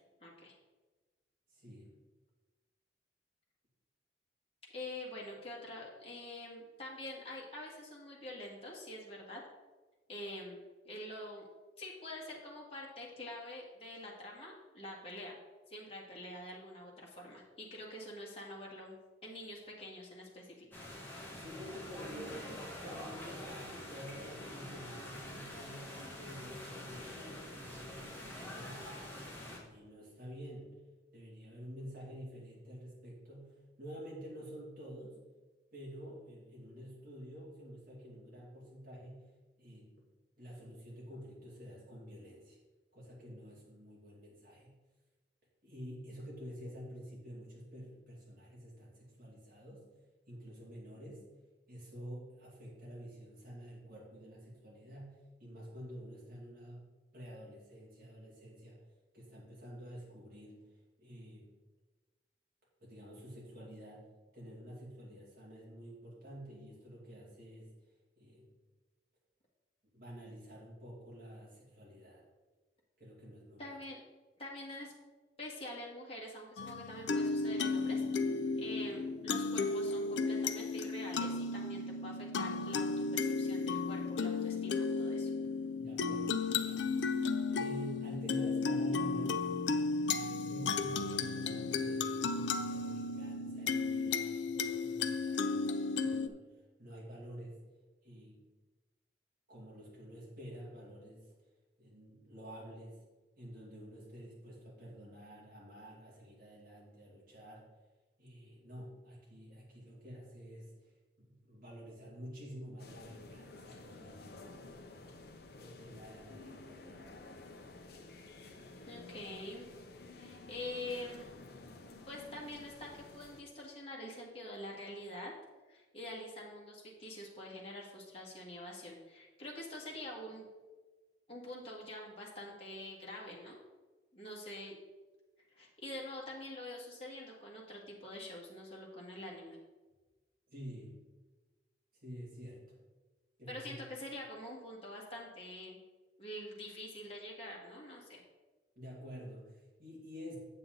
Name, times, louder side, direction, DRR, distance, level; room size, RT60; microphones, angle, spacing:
voice 1, 0.2-0.5 4.7-9.4 10.1-11.5 11.8-15.4 15.7-19.0 19.2-20.7 73.6-74.0 74.4-74.9 75.4-78.0 78.6-85.3 118.9-119.7 120.2-121.3 122.1-125.3 125.7-130.5 131.3-133.6 134.1-134.8 135.5-139.6 143.5-145.8 146.2-148.2, left 1 dB, 35° left, -3 dB, 1.8 m, -46 dB
voice 2, 1.5-1.9 21.4-29.0 29.4-30.8 31.1-35.2 35.7-39.3 39.6-40.0 40.4-42.6 42.9-44.7 45.6-49.9 50.3-51.3 51.7-56.9 57.1-58.8 59.1-60.6 61.0-61.5 62.8-64.1 64.3-67.7 68.2-68.5 69.9-72.2 73.0-73.8 85.8-86.8 87.5-89.5 90.1-97.6 98.0-98.4 99.5-101.3 101.8-103.0 103.4-107.7 108.2-110.9 111.2-115.2 115.6-117.1 140.5-141.0 141.9-142.8 143.4-143.8 148.8-150.4, equal, 55° right, -5 dB, 2.5 m, -49 dB
sound 1, 20.7-29.6, left 1 dB, 10° left, 1.6 m, -46 dB
sound 2, 76.6-96.3, left 4 dB, 80° left, 0.5 m, -34 dB
sound 3, 112.8-123.4, left 2 dB, 60° left, 0.8 m, -52 dB
8.0 x 7.6 x 3.8 m, 1.2 s
head